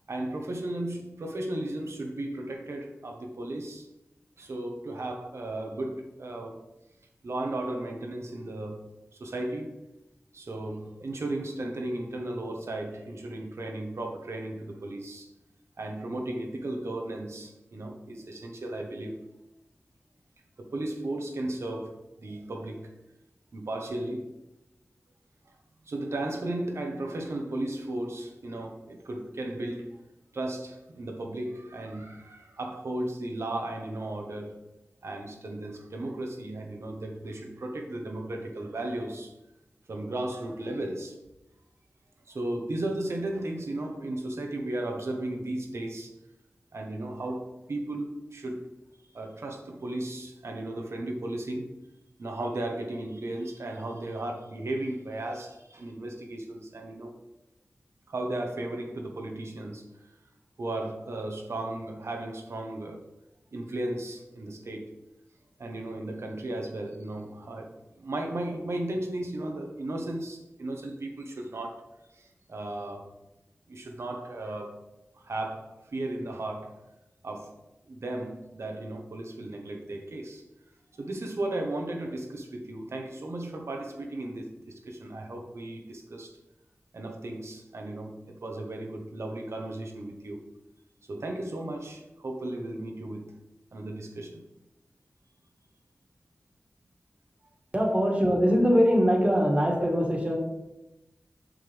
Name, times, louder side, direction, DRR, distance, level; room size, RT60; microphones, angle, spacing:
voice 1, 0.1-3.9 4.4-6.6 7.2-8.8 9.2-9.8 10.3-15.3 15.8-19.1 20.6-22.9 23.5-24.3 25.9-29.9 30.3-34.6 35.0-39.3 39.9-41.2 42.3-46.1 46.7-48.7 49.1-51.7 52.2-57.1 58.1-59.9 60.6-63.0 63.5-64.9 65.6-73.1 73.7-74.9 75.2-76.8 77.2-77.6 77.9-80.4 80.9-86.3 86.9-90.4 91.1-93.3 93.7-94.4, right 1 dB, 80° right, 2 dB, 1.2 m, -35 dB
voice 2, 97.7-100.4, equal, 30° right, 0 dB, 1.8 m, -22 dB
7.6 x 6.5 x 3.5 m, 0.95 s
wide cardioid pair, 80°, 5 cm